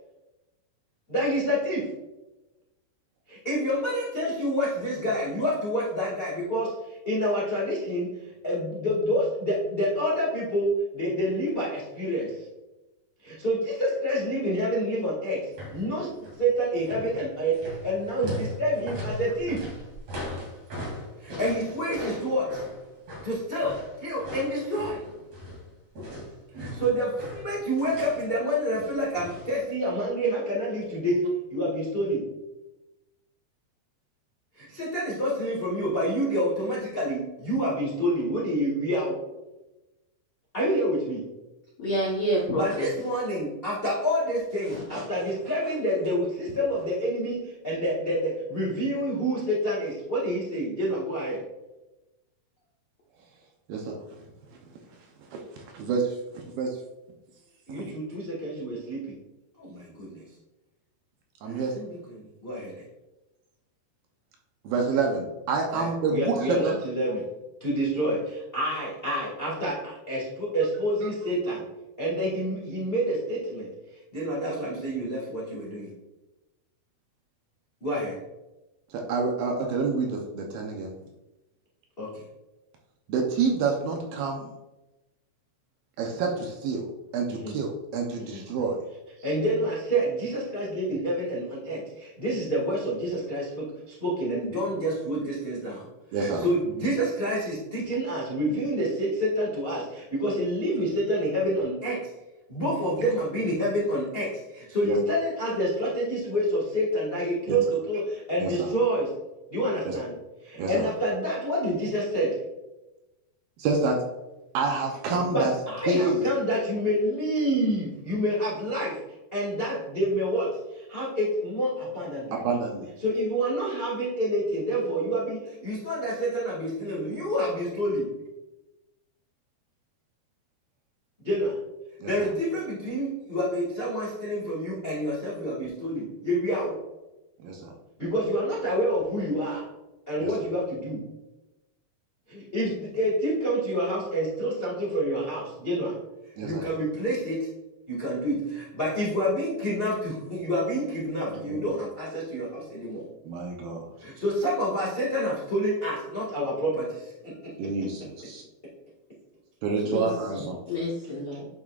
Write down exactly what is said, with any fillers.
That he's a thief. If your mother tells you watch this guy, you have to watch that guy, because in our tradition, uh, the, those the, the other people, they, they live by experience. So Jesus Christ lived in heaven, lived on earth. No Satan in heaven and earth, and now he described him as a thief. And his ways is to what? To steal, kill, and destroy. So the moment you wake up in the morning and feel like I'm thirsty, I'm hungry, how can I live today? You have been stolen. Satan is not stealing from you, but you, they automatically, you have been stolen. What do you, we are? Are you here with me? We are here, bro. But this morning, after all these things, after describing the, the system of the enemy and the, the, the revealing who Satan is, what did he say? General, go ahead. Yes, sir. Verse, verse. You two, two seconds you were sleeping. Oh my goodness. I'm here. Go ahead. Verse eleven. I am the good shepherd. eleven. To destroy. I, I, after expo exposing Satan, and then he, he made a statement. Then that's why I'm saying you left what you were doing. Go ahead. So I, uh, okay, let me read the, the ten again. Okay. The thief does not come except to steal and to mm-hmm. kill and to destroy. And then I said, Jesus Christ lived in heaven and on earth. This is the voice of Jesus Christ spoke, spoken, and John just wrote these things down. Yes, so Jesus Christ is teaching us, revealing the Satan to us, because he lived with Satan in heaven on earth. Both of them have been in heaven on earth. So he's telling us the strategies, ways of Satan that he kills, yes. kills and yes, destroys. Do you understand? Yes, and after that, what did Jesus say? Says that I have come but that I have come that you may live, you may have life, and that they may what? Have it more abundantly. Abundantly. So if you are not having anything, therefore you have been, it's not that Satan has been stealing, you have been stolen. Jenna, yes. There is a difference between you have been someone stealing from you and yourself you have been stolen. Here we are. Yes, sir. Because you are not aware of who you are and yes, what you have to do. If a thief comes to your house and steals something from your house, Jenna, yes, you sir. Can replace it. You can do it. But if you are being kidnapped, you are being kidnapped, you don't have access to your house anymore. My God. So some of us, Satan has stolen us, not our properties. Jesus. Spiritual ransom.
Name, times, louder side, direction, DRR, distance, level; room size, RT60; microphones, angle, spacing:
voice 1, 1.1-1.9 3.3-8.1 8.4-12.4 13.2-15.4 15.7-16.1 16.4-19.6 21.2-22.6 23.2-23.7 24.0-25.0 26.6-32.2 34.5-39.2 40.5-41.2 42.5-51.4 57.7-59.2 59.6-60.2 61.5-62.8 65.7-67.3 67.6-71.6 72.0-73.7 74.1-75.9 77.8-78.2 82.0-82.2 87.3-87.6 88.2-88.4 89.2-95.8 96.1-102.0 102.5-109.1 109.5-110.1 110.4-112.3 115.2-119.0 119.3-122.3 123.0-128.1 131.2-131.5 132.1-136.7 138.0-139.6 140.1-141.0 142.3-145.9 146.4-147.5 147.9-153.0 154.0-157.5, equal, 40° left, -5 dB, 0.8 m, -28 dB
sound 1, 15.5-15.9 16.1-16.4 16.7-25.7 26.0-28.3 28.7-29.6 29.8-29.9, equal, 45° right, 3.6 m, -38 dB
voice 2, 41.8-42.9 44.7-45.0 159.8-161.5, equal, 65° left, -5 dB, 1.6 m, -29 dB
voice 3, 55.3-56.8 61.4-61.7 64.6-66.8 71.0-71.1 78.9-80.9 83.1-84.5 86.0-86.9 87.1-87.7 87.9-88.8 89.2-89.3 96.1-96.4 104.8-105.0 107.5-107.6 108.4-108.7 109.8-110.0 110.6-110.9 113.6-114.0 114.5-115.5 115.9-116.3 122.3-122.9 132.0-132.3 137.4-137.7 140.2-140.5 146.4-146.6 151.3-151.6 153.2-153.9 157.6-158.4 159.6-160.6, right 4 dB, 75° right, 1 dB, 2.3 m, -28 dB
11.0 x 5.5 x 2.4 m, 1.0 s
omnidirectional pair, 4.8 m